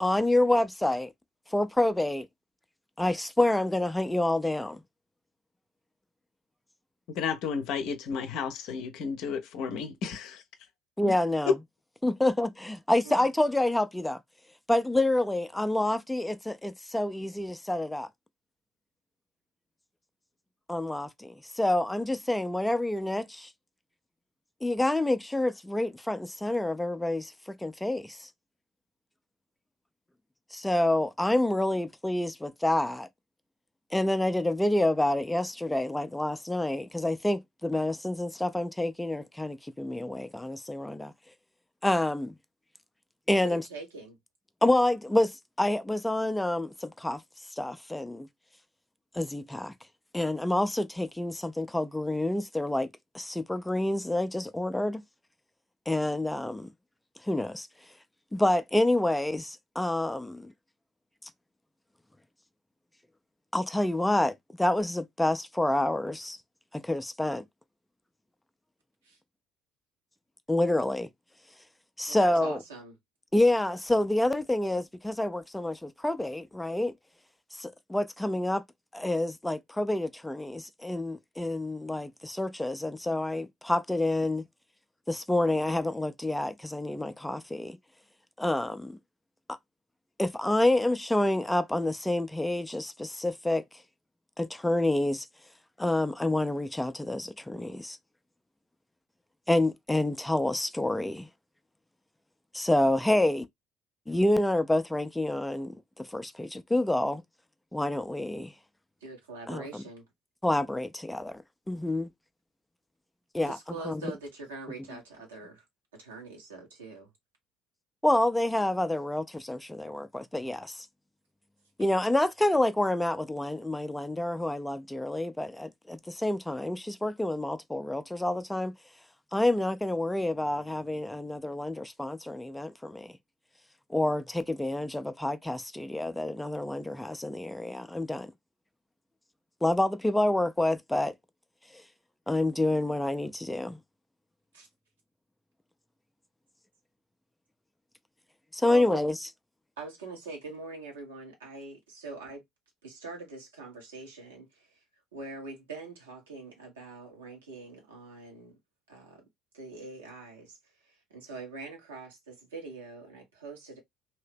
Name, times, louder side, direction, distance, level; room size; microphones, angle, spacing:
voice 1, 0.0-1.1 1.5-2.3 3.0-4.8 11.0-11.5 12.0-14.2 14.7-18.1 20.7-23.5 24.6-27.3 27.6-28.3 30.5-33.1 33.9-41.1 41.8-42.3 43.3-43.6 44.6-47.2 47.5-48.3 49.1-49.7 50.1-52.9 53.1-55.0 55.9-56.7 57.2-57.7 58.3-60.5 63.5-66.4 66.7-67.4 70.5-71.1 72.0-72.6 73.3-76.9 77.5-78.6 78.9-84.5 85.1-87.8 88.4-88.9 89.5-89.6 90.2-93.6 94.4-95.2 95.8-98.0 99.5-101.3 102.5-103.5 104.1-105.7 106.0-107.2 107.7-108.5 109.5-109.8 110.4-111.4 111.7-112.1 113.3-113.6 113.8-114.0 118.0-120.9 121.8-128.7 129.3-133.1 133.9-138.3 139.6-141.1 142.3-143.8 148.5-149.2, left 1 dB, 10° left, 0.5 m, -28 dB
voice 2, 7.2-10.4 11.0-11.1 11.5-11.6, left 6 dB, 60° left, 0.6 m, -31 dB
voice 3, 43.4-44.2 69.0-69.2 72.1-72.9 109.0-110.0 113.5-115.6 116.0-117.1 144.5-144.7 148.6-149.0 149.8-152.4 152.8-154.8 155.1-158.6 158.9-159.2 159.5-160.6 160.8-163.8, right 3 dB, 80° right, 1.3 m, -43 dB
2.8 x 2.8 x 3.3 m
figure-of-eight pair, 55°, 0 cm